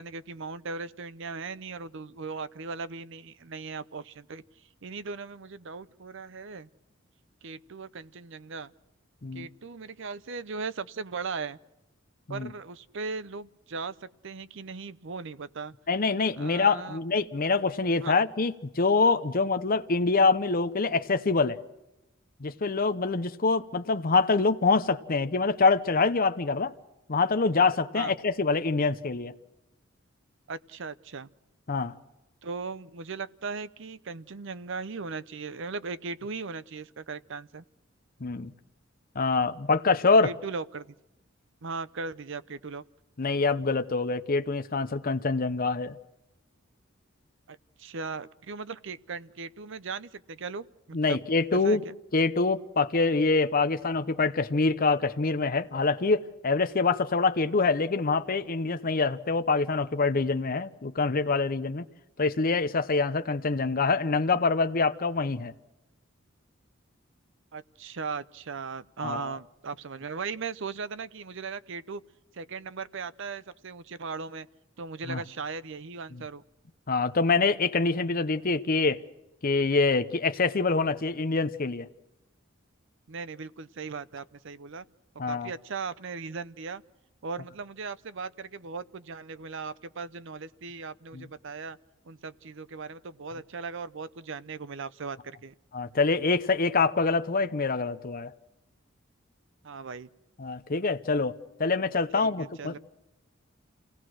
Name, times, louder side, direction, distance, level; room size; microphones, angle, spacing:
voice 1, 0.0-4.4 4.8-6.7 7.4-8.7 9.3-11.6 12.3-15.7 16.4-17.0 18.0-18.2 27.9-28.1 30.5-31.3 32.4-37.6 40.2-41.0 41.6-42.8 47.5-51.2 51.5-51.9 67.5-72.0 72.3-74.5 74.8-76.4 83.1-84.8 85.3-86.8 87.2-91.8 92.0-95.5 99.6-100.1 102.1-102.8, right 4 dB, 65° right, 0.7 m, -38 dB
voice 2, 15.9-21.6 22.4-26.7 27.1-29.3 31.7-31.9 38.2-38.5 39.1-40.3 43.2-45.9 50.9-51.8 52.1-61.8 62.2-65.5 69.0-69.3 75.1-75.2 76.1-76.2 76.9-79.0 79.4-81.9 85.2-85.5 91.1-91.3 95.7-98.3 100.4-102.8, left 4 dB, 45° left, 0.8 m, -25 dB
28.0 x 17.5 x 6.3 m
head